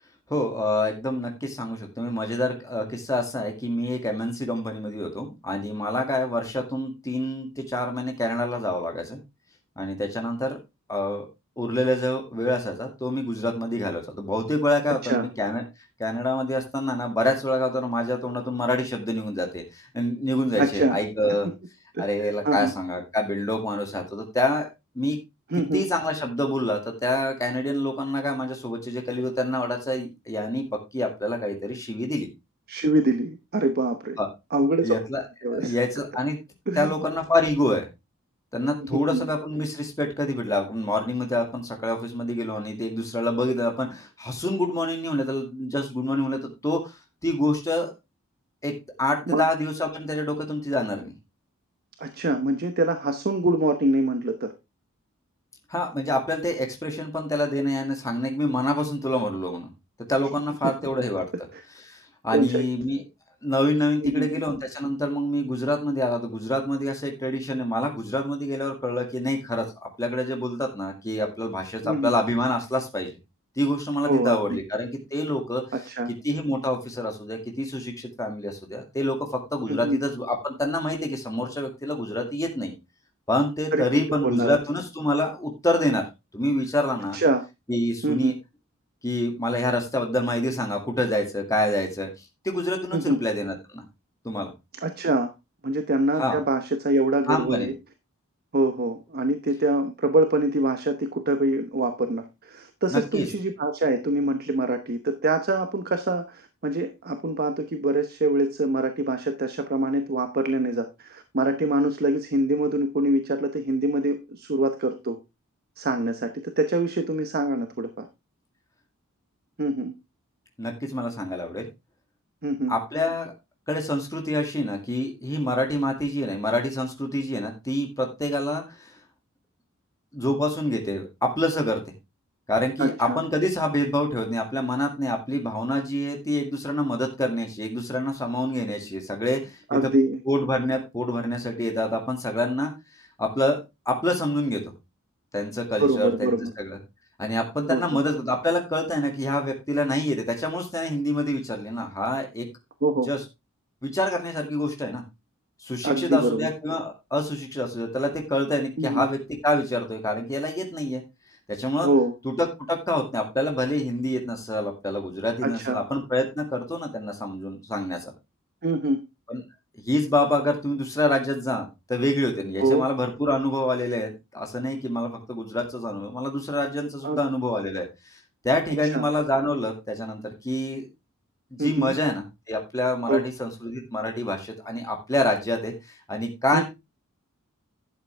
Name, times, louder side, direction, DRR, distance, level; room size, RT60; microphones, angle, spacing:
voice 1, 0.3-9.2 9.8-10.6 10.9-11.3 11.6-15.6 16.0-21.5 22.0-24.7 24.9-25.2 25.7-30.6 30.9-32.3 34.2-34.3 34.6-35.2 35.5-36.4 36.8-37.9 38.5-47.0 47.2-47.9 48.6-48.7 49.0-51.1 55.7-59.7 60.1-61.3 61.9-63.0 63.4-69.7 70.0-73.2 73.6-75.6 76.2-82.8 83.3-86.1 86.3-87.2 87.7-88.3 89.0-92.1 92.4-93.8 94.2-94.5 96.2-96.4 97.3-97.7 102.9-103.3 120.6-121.7 122.7-123.3 123.7-128.9 130.1-131.8 132.5-139.9 140.3-142.7 143.2-143.6 143.9-144.6 145.3-146.8 147.2-152.5 153.1-153.2 153.8-155.0 155.6-161.0 161.5-161.9 162.2-168.0 169.3-169.4 169.8-177.9 178.1-178.2 178.4-180.9 181.5-185.7 186.1-186.6, left 1 dB, 15° left, 3 dB, 2.2 m, -26 dB
voice 2, 20.5-21.0 21.9-22.0 22.4-22.7 25.5-25.9 32.7-34.2 34.5-34.9 35.4-35.7 36.7-36.9 38.9-39.2 49.3-49.4 52.0-54.5 60.6-60.7 62.3-62.6 64.0-64.3 71.8-72.1 74.1-74.6 75.9-76.1 79.7-80.0 83.7-83.8 84.2-84.5 87.1-87.4 88.0-88.3 92.9-93.2 94.8-95.3 95.6-97.7 98.5-115.2 115.8-118.1 119.6-119.9 122.4-122.7 132.8-133.2 139.7-140.2 145.8-146.5 147.7-147.8 152.8-153.1 155.8-156.5 158.8-159.0 161.8-162.1 165.4-165.8 168.6-169.0 172.6-172.8 177.0-177.2 178.9-179.0 181.6-181.9 183.1-183.2 186.5-186.6, right 2 dB, 50° right, 8 dB, 1.0 m, -24 dB
11.5 x 8.0 x 3.4 m, 0.24 s
head